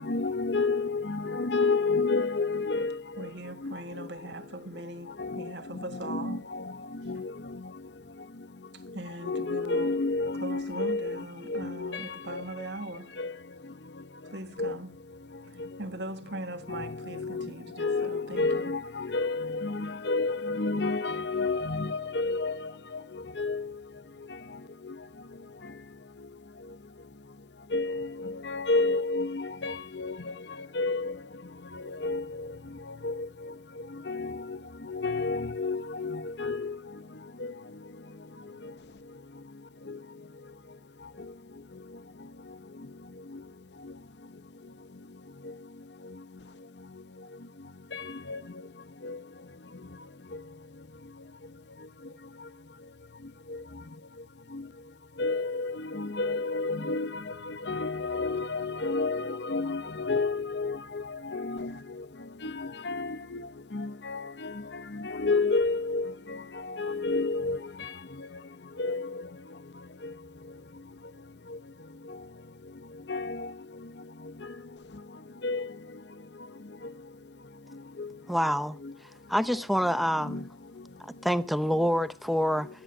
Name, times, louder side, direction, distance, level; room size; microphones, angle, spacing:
voice 1, 0.0-3.0 3.6-3.7 5.2-5.5 6.0-6.6 7.0-7.3 9.2-11.2 11.5-12.4 13.2-13.3 14.6-14.7 16.7-17.5 17.8-22.7 23.1-23.7 24.8-24.9 27.7-30.3 30.7-31.1 31.8-32.5 33.0-33.3 34.1-34.6 34.9-36.7 37.4-37.5 47.9-48.4 49.0-49.2 55.2-57.2 57.4-61.7 62.4-63.5 63.7-67.9 68.8-69.1 73.1-73.5 75.4-75.7 78.0-78.1 80.3-80.4, left 3 dB, 75° left, 0.8 m, -30 dB
voice 2, 3.2-6.5 7.0-7.1 8.7-10.0 10.3-13.2 14.2-15.0 15.5-18.7, right 1 dB, 80° right, 1.6 m, -40 dB
voice 3, 78.3-78.8 79.3-80.5 81.0-82.7, equal, ahead, 0.6 m, -26 dB
14.5 x 10.5 x 5.9 m
head